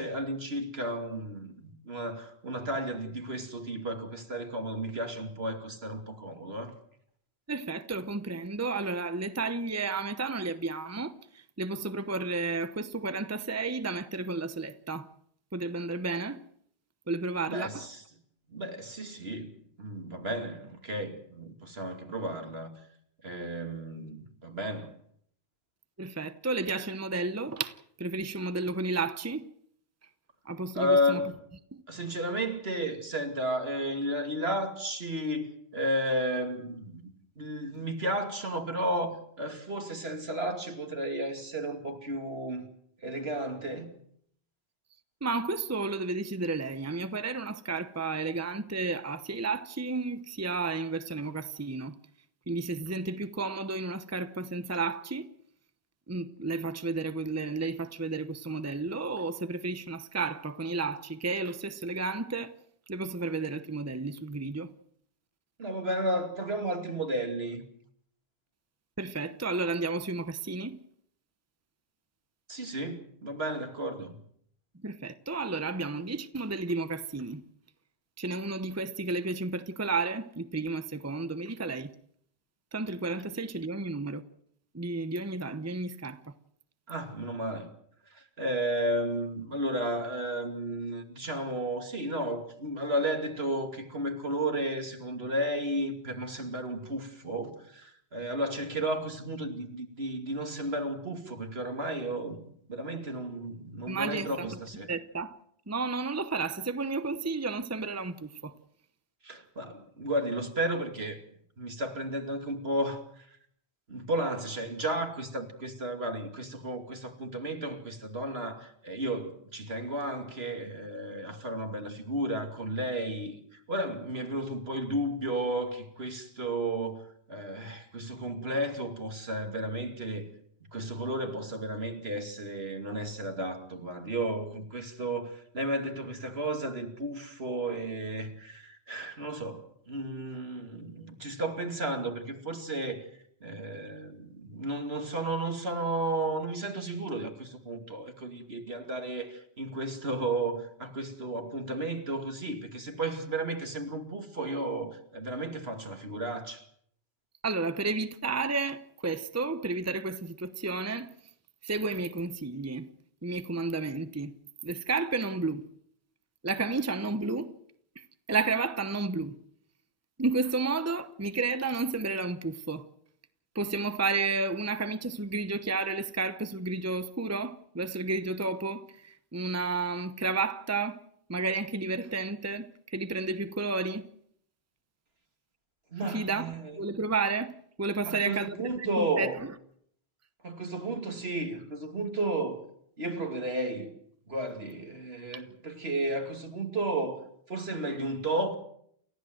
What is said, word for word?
all'incirca un una una taglia di di questo tipo, ecco, per stare comodo. Mi piace un po', ecco, stare un po' comodo, eh. Perfetto, lo comprendo. Allora, le taglie a metà non le abbiamo. Le posso proporre questo quarantasei da mettere con la soletta. Potrebbe andare bene? Vuole Beh, provarla? s- beh, sì, sì, mm, va bene, ok, possiamo anche provarla. Ehm, va bene. Perfetto, le piace il modello? Preferisce un modello con i lacci? A posto di questo Eh, modello? sinceramente, senta, eh, il- i lacci ehm, l- mi piacciono, però eh, forse senza lacci potrei essere un po' più elegante. Ma questo lo deve decidere lei. A mio parere una scarpa elegante ha sia i lacci sia in versione mocassino. Quindi se si sente più comodo in una scarpa senza lacci, mm, le faccio vedere, que- le, le faccio vedere questo modello. O se preferisce una scarpa con i lacci che è lo stesso elegante, le posso far vedere altri modelli sul grigio. No, va bene, allora proviamo altri modelli. Perfetto, allora andiamo sui mocassini. Sì, sì, va bene, d'accordo. Perfetto, allora abbiamo dieci modelli di mocassini. Ce n'è uno di questi che le piace in particolare? Il primo, il secondo, mi dica lei. Tanto il quarantasei c'è di ogni numero, di, di ogni, ta- di ogni scarpa. Ah, meno male. Ehm, allora, ehm, diciamo, sì, no, allora lei ha detto che come colore, secondo lei, per non sembrare un puffo, eh, allora cercherò a questo punto di, di- di- di non sembrare un puffo, perché oramai io veramente non, non Immagini vorrei proprio stata stasera. perfetta? No, no, non lo farà. Se segue il mio consiglio non sembrerà un puffo. Ma guardi, lo spero perché mi sta prendendo anche un po', un po' l'ansia, cioè già questa, questa, guardi, questo, questo appuntamento con questa donna, eh, io ci tengo anche eh, a fare una bella figura con lei. Ora mi è venuto un po' il dubbio che questo, eh, questo completo possa veramente, questo colore possa veramente essere, non essere adatto. Guardi, io con questo, lei mi ha detto questa cosa del puffo e non lo so, mm, ci sto pensando perché forse eh, non, non sono, non sono, non mi sento sicuro a questo punto, ecco, di, di- di andare in questo, a questo appuntamento così, perché se poi veramente sembra un puffo, io eh, veramente faccio una figuraccia. Allora, per evitare questo, per evitare questa situazione, seguo i miei consigli, i miei comandamenti. Le scarpe non blu, la camicia non blu e la cravatta non blu. In questo modo, mi creda, non sembrerà un puffo. Possiamo fare una camicia sul grigio chiaro e le scarpe sul grigio scuro, verso il grigio topo, una cravatta, magari anche divertente, che riprende più colori. Si Ma fida? eh, Vuole provare? Vuole a passare a questo casa senza il punto, completo? a questo punto sì, a questo punto io proverei, guardi, eh, perché a questo punto forse è meglio un top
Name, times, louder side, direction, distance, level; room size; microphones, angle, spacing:
voice 1, 0.0-6.8 17.5-18.0 18.5-19.5 19.8-22.7 23.2-24.9 30.7-31.4 31.9-42.7 43.0-44.0 65.6-67.6 72.5-74.1 86.9-87.7 88.1-104.9 109.2-111.2 111.6-113.4 113.9-130.3 130.7-143.1 143.4-156.6 185.9-186.8 188.0-189.4 190.4-192.6 193.0-193.9 194.3-198.5, right 1 dB, 70° right, 2.9 m, -33 dB
voice 2, 7.5-15.1 15.5-16.4 17.1-17.8 26.0-29.5 30.4-31.2 31.7-31.8 45.2-51.9 52.5-55.3 56.1-62.6 62.9-64.7 69.0-70.8 74.8-77.4 78.2-81.9 82.7-84.2 84.7-86.2 103.9-104.5 104.9-105.4 105.7-108.5 157.4-161.1 161.6-162.9 163.2-164.3 164.6-165.7 166.4-167.5 168.0-169.4 170.2-172.9 173.5-181.0 181.3-184.1 186.0-186.4 186.8-189.3, right 3 dB, 15° right, 0.9 m, -32 dB
29.0 x 15.0 x 7.9 m
omnidirectional pair, 1.1 m